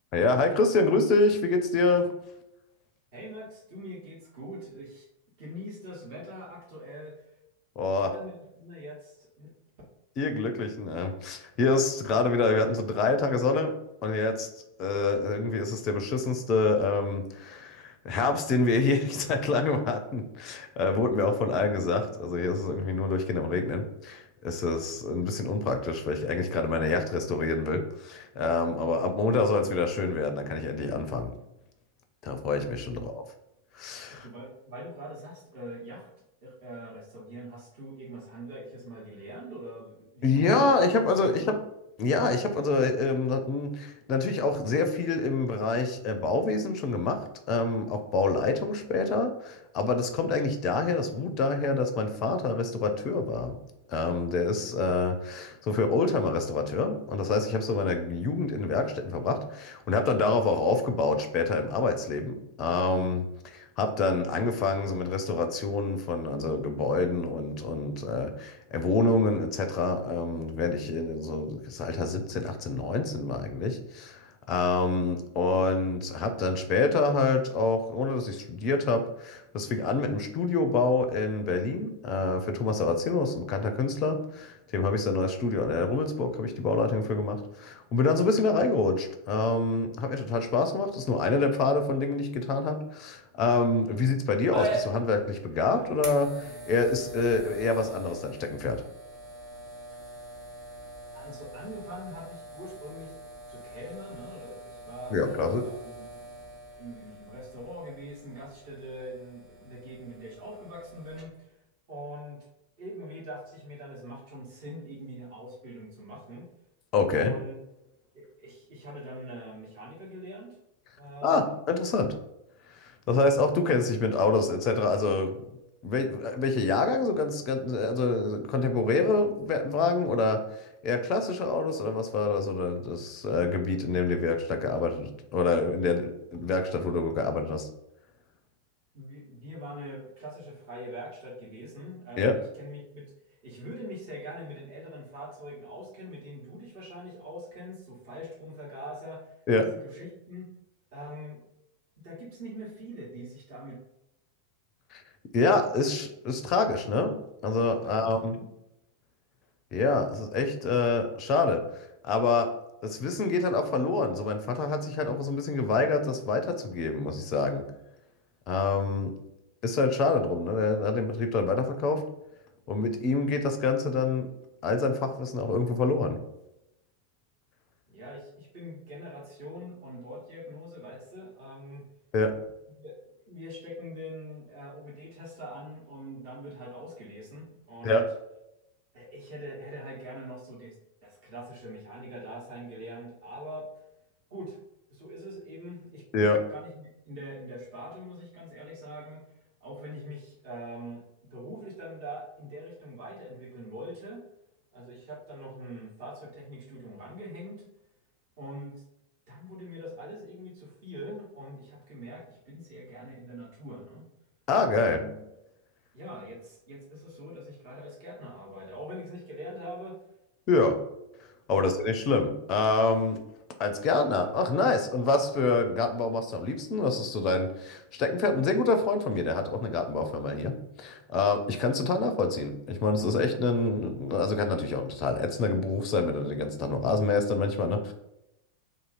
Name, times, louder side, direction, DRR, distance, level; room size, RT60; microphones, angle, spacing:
voice 1, 0.1-2.1 7.8-8.1 10.2-13.7 14.0-14.5 14.8-31.3 32.2-33.2 33.7-34.3 40.2-41.6 42.0-47.2 47.5-53.6 53.9-63.2 63.5-98.8 105.1-105.6 116.9-117.3 121.2-122.1 122.8-125.3 125.8-130.4 130.8-137.7 142.2-142.3 149.5-149.6 154.9-155.0 155.3-157.2 157.4-158.4 159.7-161.6 162.1-162.5 162.8-167.6 168.5-169.1 169.6-172.0 172.7-174.3 174.6-176.2 182.1-182.3 187.8-188.0 196.1-196.4 214.5-215.0 220.5-220.8 221.5-223.2 223.6-237.9, left 3 dB, 35° left, 7 dB, 0.5 m, -27 dB
voice 2, 3.1-5.1 5.4-7.3 8.0-9.5 32.9-33.1 34.2-36.1 36.4-40.8 41.2-41.5 101.1-103.1 103.5-106.0 106.7-111.6 111.9-112.4 112.8-116.5 117.1-117.6 118.1-120.6 121.0-121.6 138.9-143.0 143.4-150.5 150.9-151.4 152.0-153.8 157.8-158.5 177.9-181.8 182.8-188.0 188.9-190.7 191.0-193.6 194.3-194.6 194.9-199.2 199.6-201.0 201.3-204.2 204.7-207.6 208.4-208.7 209.3-214.0 214.7-215.2 215.9-219.9 221.5-221.7, equal, 50° right, -4 dB, 1.2 m, -43 dB
sound 1, 94.5-111.2, right 2 dB, 30° right, 1.0 m, -41 dB
2.8 x 2.6 x 4.0 m, 0.85 s
figure-of-eight pair, 90°, 0 cm